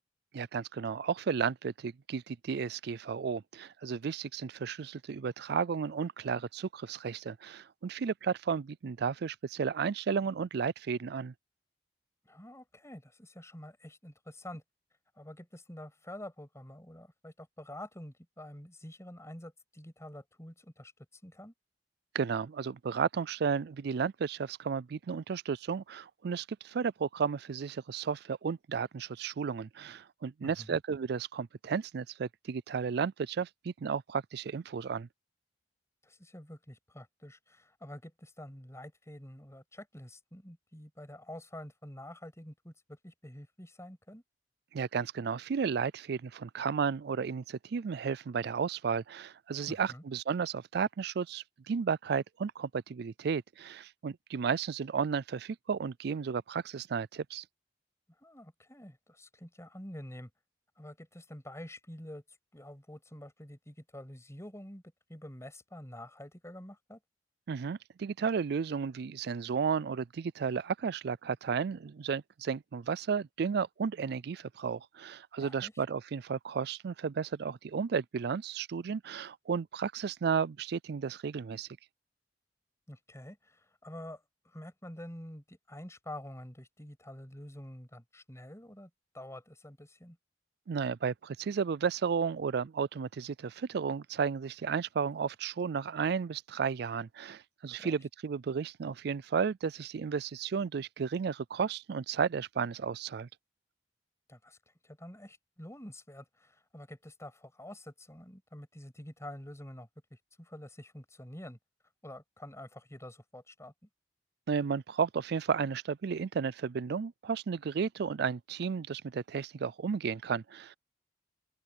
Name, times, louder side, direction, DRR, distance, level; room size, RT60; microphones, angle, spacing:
voice 1, 0.3-11.3 22.1-35.1 44.7-57.4 67.5-81.7 90.7-103.3 114.5-120.7, right 6 dB, 65° right, 0.4 m, -33 dB
voice 2, 12.2-14.6 15.2-21.5 30.4-30.8 36.0-44.2 49.7-50.0 58.2-60.3 60.8-64.8 65.1-67.0 75.4-75.8 82.9-90.2 97.7-98.0 104.3-104.6 104.8-111.6 112.0-113.9, left 1 dB, 15° left, 7.0 m, -48 dB
open air
head